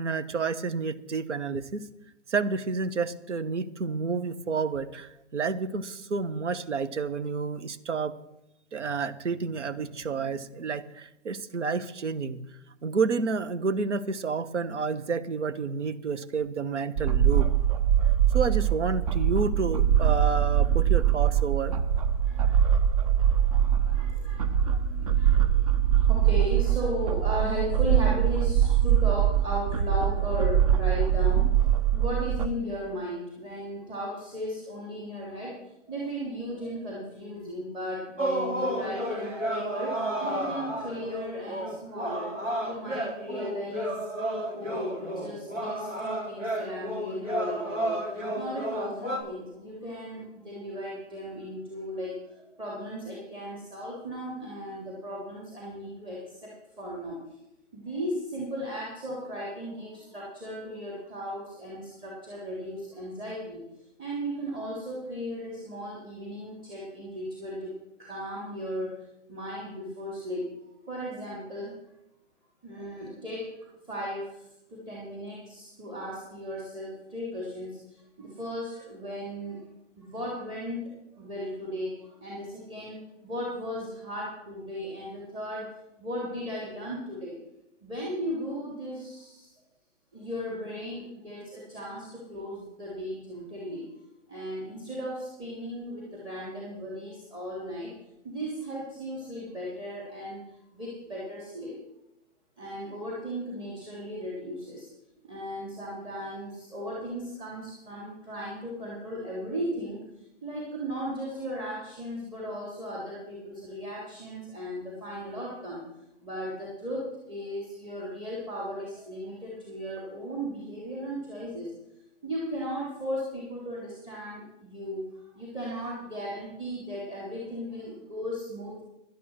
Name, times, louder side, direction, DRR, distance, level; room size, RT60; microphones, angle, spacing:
voice 1, 0.0-1.9 2.3-8.1 8.7-12.4 12.8-17.5 18.3-21.7 24.7-24.8, right 4 dB, 70° right, 13 dB, 1.2 m, -30 dB
sound 1, 17.0-32.5, right 10 dB, 30° right, 0.6 m, -23 dB
voice 2, 22.2-22.7 23.3-31.5 31.9-35.5 35.9-42.3 42.6-44.0 44.3-56.5 56.8-57.2 57.7-63.6 64.0-67.7 68.0-69.0 69.3-70.5 70.8-71.7 72.6-79.7 80.0-80.8 81.1-85.7 86.0-87.3 87.8-89.5 90.1-93.8 94.3-97.9 98.2-101.7 102.6-104.9 105.2-110.0 110.4-115.8 116.2-121.7 122.2-128.8, equal, 15° right, -4 dB, 3.1 m, -36 dB
sound 2, 38.2-49.2, right 1 dB, 90° right, 4.2 m, -32 dB
11.0 x 11.0 x 6.4 m, 0.86 s
figure-of-eight pair, 135°, 37 cm